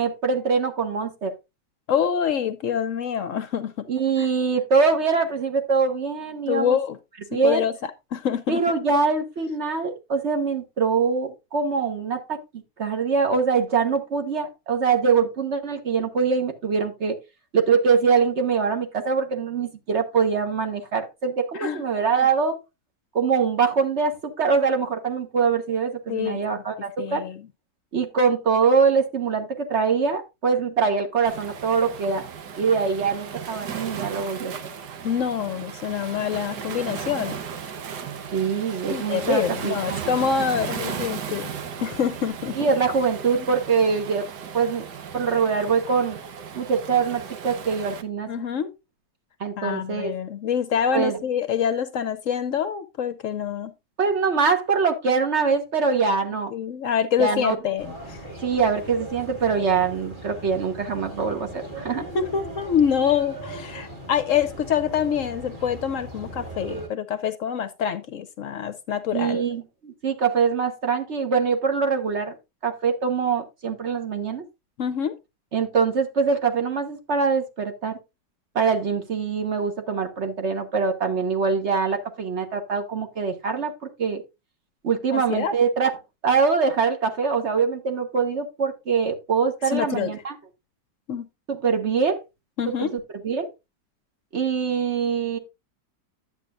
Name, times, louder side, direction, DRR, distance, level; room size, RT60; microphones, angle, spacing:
voice 1, 0.0-1.3 3.9-6.8 7.3-7.6 8.5-17.1 17.5-22.6 23.1-27.2 27.9-32.2 32.6-34.5 38.3-40.0 42.6-44.3 44.5-44.9 45.1-46.2 46.5-48.3 49.4-50.1 50.9-51.2 54.0-56.5 57.2-57.5 58.4-62.0 69.1-72.3 72.6-74.4 75.5-78.0 78.5-84.2 84.8-85.9 86.2-90.4 91.5-92.2 92.8-93.5 94.3-95.4, right 5 dB, 45° right, 6 dB, 1.5 m, -23 dB
voice 2, 1.9-3.9 6.5-7.0 7.3-8.6 21.5-21.8 26.1-26.4 27.0-27.5 35.0-37.3 37.6-37.7 38.9-41.5 41.8-42.7 43.4-43.5 48.3-48.7 49.6-53.7 56.5-58.3 62.1-69.4 74.8-75.1 85.1-85.5 89.7-90.1 91.1-91.3 92.6-92.9, left 8 dB, 60° left, 11 dB, 0.9 m, -26 dB
Waves surf, 31.3-48.0, right 7 dB, 75° right, 1.6 m, -36 dB
sound 1, 57.8-66.9, right 1 dB, 30° right, 2.4 m, -38 dB
10.5 x 8.3 x 2.5 m, 0.24 s
omnidirectional pair, 1.8 m